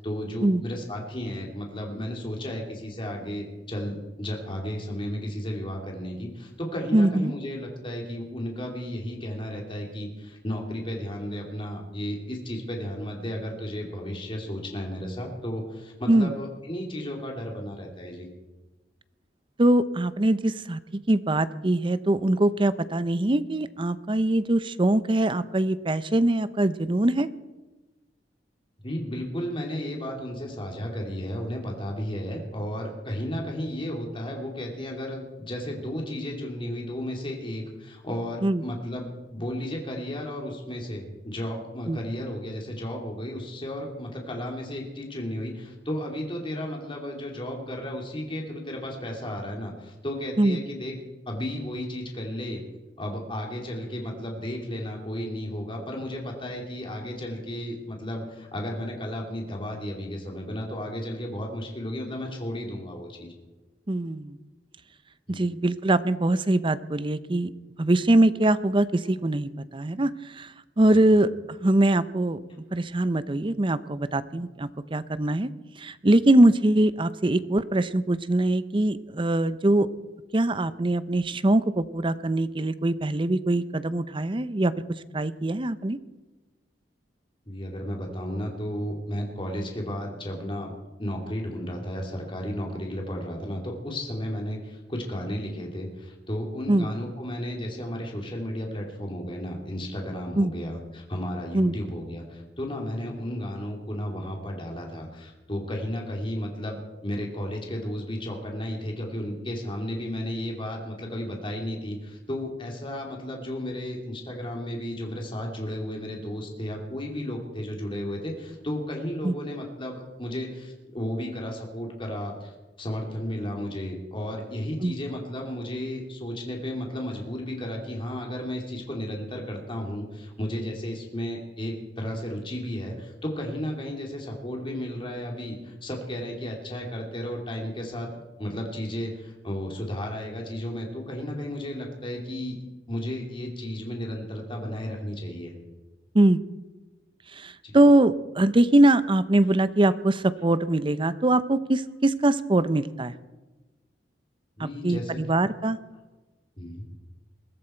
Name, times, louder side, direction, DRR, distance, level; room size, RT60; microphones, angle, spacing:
voice 1, 0.0-18.3 28.8-50.9 51.3-52.6 53.0-63.3 65.3-65.5 70.9-71.1 87.5-90.7 91.0-138.1 138.4-142.6 142.9-145.6 147.6-147.7 154.6-155.2 156.6-156.9, equal, 30° left, 0 dB, 2.9 m, -33 dB
voice 2, 6.9-7.3 16.1-16.3 19.6-27.3 38.4-38.6 41.9-42.0 50.4-50.6 63.9-64.4 65.3-67.5 67.8-72.4 72.7-75.5 75.8-79.9 80.3-84.7 85.1-86.0 96.7-96.9 100.4-100.5 101.5-101.7 119.2-119.3 124.8-125.0 146.1-146.4 147.3-153.1 154.6-155.8, right 1 dB, 30° right, 14 dB, 0.7 m, -22 dB
22.0 x 14.5 x 4.5 m, 1.1 s
head